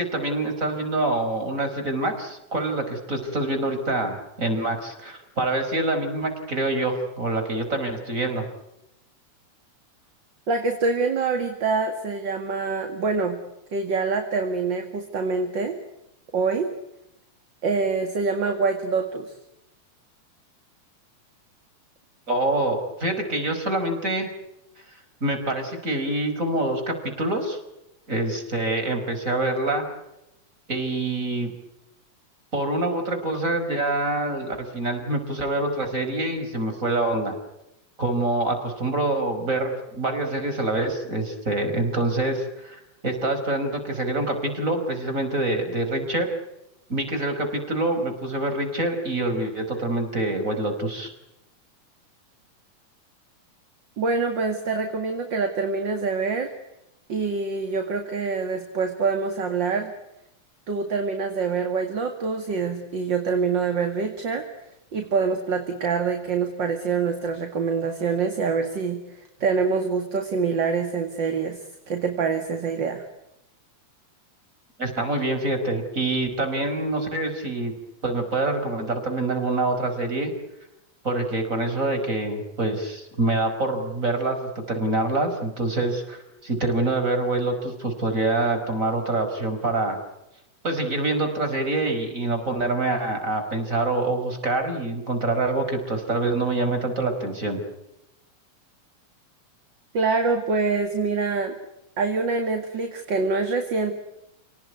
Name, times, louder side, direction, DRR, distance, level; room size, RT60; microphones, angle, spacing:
voice 1, 0.0-8.5 22.3-24.3 25.2-27.6 28.1-29.9 30.7-31.5 32.5-37.3 38.0-46.3 46.9-51.1 74.8-77.7 78.0-80.3 81.0-90.0 90.6-97.6, right 2 dB, 25° right, 6 dB, 5.4 m, -26 dB
voice 2, 10.5-13.4 13.7-15.7 16.3-16.7 17.6-19.3 54.0-56.5 57.1-59.9 60.7-64.5 64.9-69.0 69.4-71.6 71.9-73.0 99.9-101.6 102.0-103.9, right 4 dB, 40° right, 6 dB, 2.5 m, -25 dB
29.5 x 18.5 x 9.5 m, 0.88 s
omnidirectional pair, 3.5 m